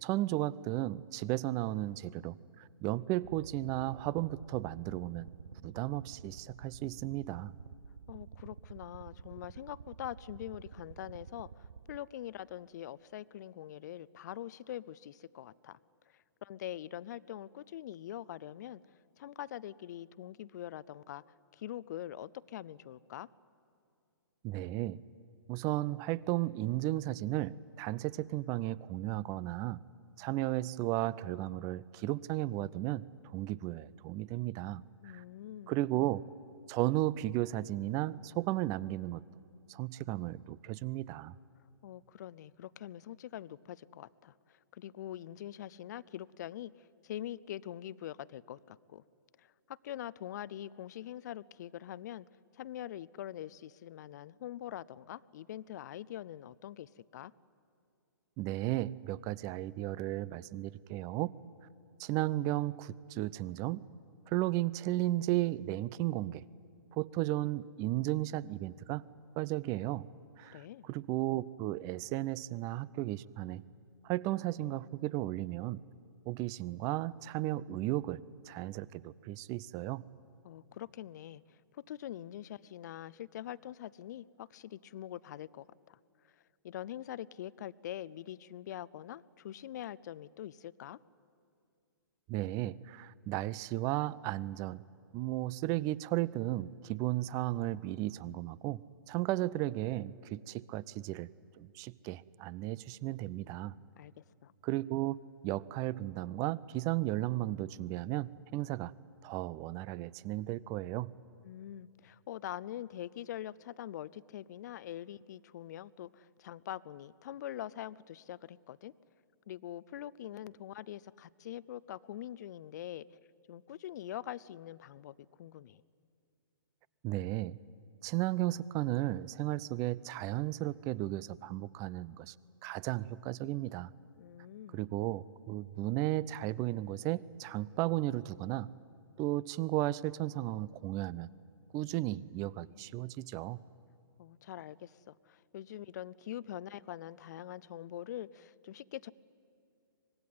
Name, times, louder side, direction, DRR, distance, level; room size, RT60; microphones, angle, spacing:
voice 1, 0.0-5.3 5.6-7.5 24.4-25.0 25.5-29.8 30.2-33.1 33.3-35.2 35.7-36.2 36.7-39.2 39.7-41.3 58.4-61.3 62.0-63.8 64.3-66.4 66.9-69.0 69.4-70.1 70.4-73.6 74.0-75.8 76.3-80.0 92.3-94.8 95.1-98.8 99.1-101.3 101.6-103.7 104.6-108.9 109.2-111.1 127.0-127.6 128.0-132.3 132.6-133.9 134.7-138.7 139.2-141.3 141.7-143.6, right 16 dB, 30° right, 22 dB, 0.5 m, -34 dB
sound 1, 3.2-12.0, right 6 dB, 70° right, 0.8 m, -50 dB
voice 2, 8.1-15.8 16.4-18.8 19.2-21.2 21.5-23.3 35.0-35.8 41.8-49.0 49.4-52.3 52.5-57.3 70.5-70.9 80.4-86.0 86.6-91.0 104.0-104.5 111.4-118.9 119.5-123.2 123.5-125.8 134.2-134.8 144.2-149.1, left 12 dB, 50° left, 20 dB, 0.6 m, -44 dB
24.5 x 21.0 x 9.5 m, 2.4 s
figure-of-eight pair, 120°, 12 cm